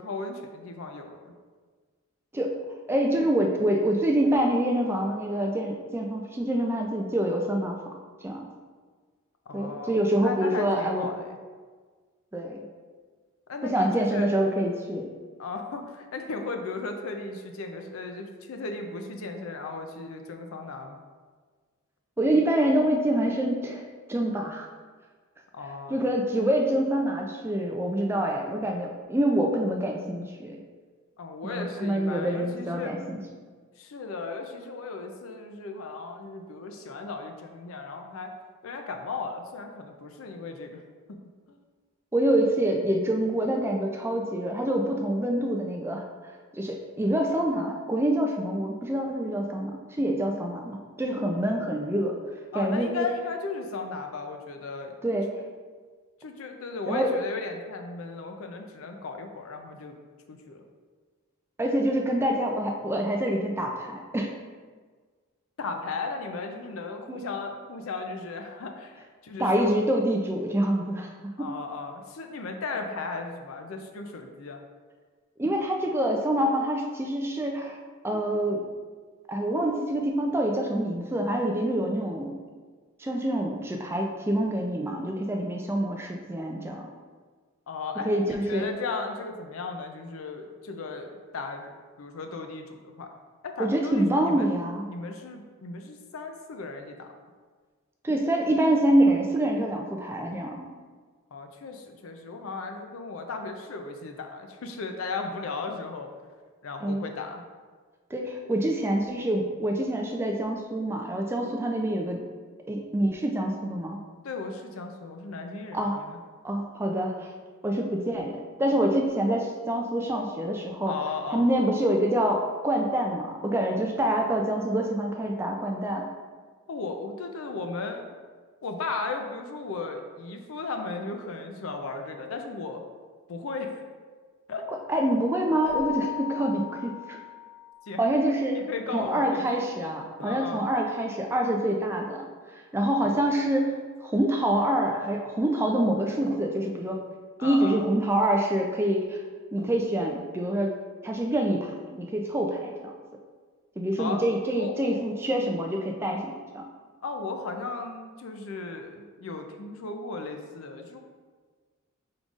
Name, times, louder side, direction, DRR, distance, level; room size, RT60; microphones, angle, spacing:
voice 1, 0.0-1.3 9.5-9.9 10.2-11.4 13.5-14.3 15.4-21.0 25.5-26.0 31.2-32.9 33.8-38.3 38.6-40.8 41.5-41.6 52.5-54.9 56.2-60.0 60.3-60.6 65.6-69.7 71.4-74.6 87.7-91.7 92.0-93.1 93.4-94.5 94.9-97.1 101.3-106.1 106.6-107.4 114.2-116.2 120.8-121.5 126.7-128.2 128.6-132.8 133.3-133.8 134.5-134.7 137.9-138.1 138.5-139.5 140.2-140.6 147.4-147.8 154.0-154.2 154.6-155.0 157.0-161.0, left 4 dB, 70° left, 5 dB, 0.5 m, -36 dB
voice 2, 2.9-7.8 8.2-8.5 9.5-11.1 12.3-12.6 13.6-15.1 22.2-23.8 24.1-24.7 25.9-30.6 31.4-33.2 42.1-46.0 46.5-52.2 52.5-53.1 55.0-55.3 56.9-57.1 61.6-64.3 67.1-67.2 69.4-71.1 71.4-71.5 75.4-77.8 78.0-78.6 79.3-82.4 83.0-86.9 88.1-88.7 93.6-94.9 98.0-100.7 106.8-107.1 108.1-112.2 112.7-114.0 115.7-116.0 116.4-117.3 117.6-126.1 134.9-137.2 138.0-138.6 138.9-142.3 142.7-143.7 144.0-147.0 147.4-149.2 149.5-150.7 151.0-152.9 153.8-156.6, right 1 dB, 10° right, 1 dB, 0.3 m, -26 dB
Keyboard (musical), 135.6-138.1, left 10 dB, 85° left, 1.1 m, -36 dB
sound 1, 140.2-141.0 143.0-144.1 146.3-147.0 149.6-150.2, equal, 60° right, 0.9 m, -45 dB
5.1 x 3.7 x 2.4 m, 1.5 s
head